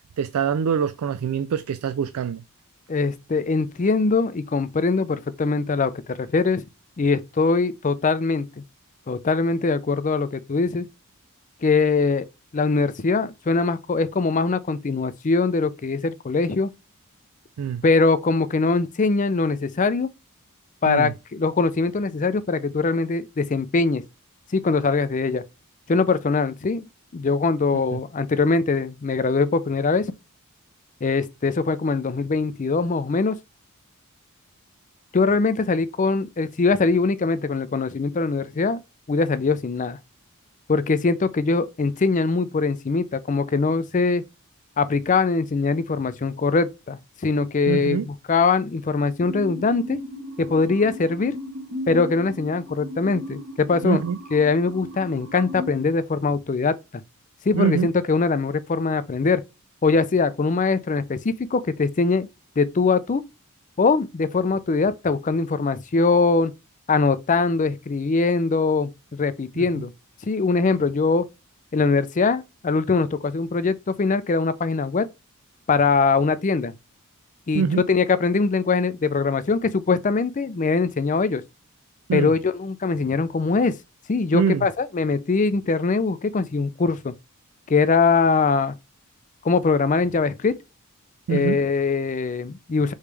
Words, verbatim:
te está dando los conocimientos que estás buscando. Este, entiendo y comprendo perfectamente a lo que te refieres y estoy totalmente, totalmente de acuerdo a lo que tú dices, que la universidad suena más, co- es como más una continuación de lo que es el colegio, Mm, pero como que no enseñan lo necesario mm, para que- los conocimientos necesarios para que tú realmente desempeñes, ¿sí? Cuando salgas de ella. Yo en lo personal, ¿sí? Yo mm, cuando anteriormente me gradué por primera vez, este, eso fue como en el dos mil veintidós más o menos, yo realmente salí con, eh, si iba a salir únicamente con el conocimiento de la universidad, hubiera salido sin nada, porque siento que ellos enseñan muy por encimita, como que no se aplicaban en enseñar información correcta, sino que ujú. buscaban información redundante que podría servir, pero que no la enseñaban correctamente. ¿Qué pasó? Ujú, Que a mí me gusta, me encanta aprender de forma autodidacta, sí, porque ujú, siento que es una de las mejores formas de aprender, o ya sea con un maestro en específico que te enseñe de tú a tú, o de forma autodidacta, buscando información, anotando, escribiendo, ujú, repitiendo. Sí, un ejemplo, yo en la universidad, al último nos tocó hacer un proyecto final que era una página web para una tienda. Y yo ujú, tenía que aprender un lenguaje de programación que supuestamente me habían enseñado ellos, pero mm, ellos nunca me enseñaron cómo es. Sí, ¿yo qué mm, pasa? Me metí en internet, busqué, conseguí un curso que era cómo programar en JavaScript ujú. eh, y usar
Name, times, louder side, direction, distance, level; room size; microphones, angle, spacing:
voice 1, 0.2-2.4 17.6-17.8 20.9-21.1 27.9-28.0 47.7-48.1 53.8-54.2 57.5-57.9 69.6-69.8 77.5-77.8 82.1-82.3 84.3-84.7 91.3-91.6, right 7 dB, 80° right, 0.3 m, -24 dB
voice 2, 2.9-6.6 7.0-8.6 9.1-10.9 11.6-12.3 12.5-16.7 17.8-20.1 20.8-24.0 24.5-25.4 25.9-30.1 31.0-33.4 35.1-38.8 39.1-40.0 40.7-44.2 44.8-50.0 50.4-51.3 51.9-54.0 54.3-56.8 57.5-59.4 59.8-62.3 62.6-63.2 63.8-66.5 66.9-69.9 70.3-71.2 71.7-75.1 75.7-76.7 77.5-81.4 82.1-83.8 84.1-87.1 87.7-88.7 89.4-90.6 91.3-92.9, left 4 dB, 35° left, 0.4 m, -22 dB
sound 1, 49.2-55.8, left 1 dB, 55° right, 1.5 m, -36 dB
5.0 x 3.2 x 3.2 m
head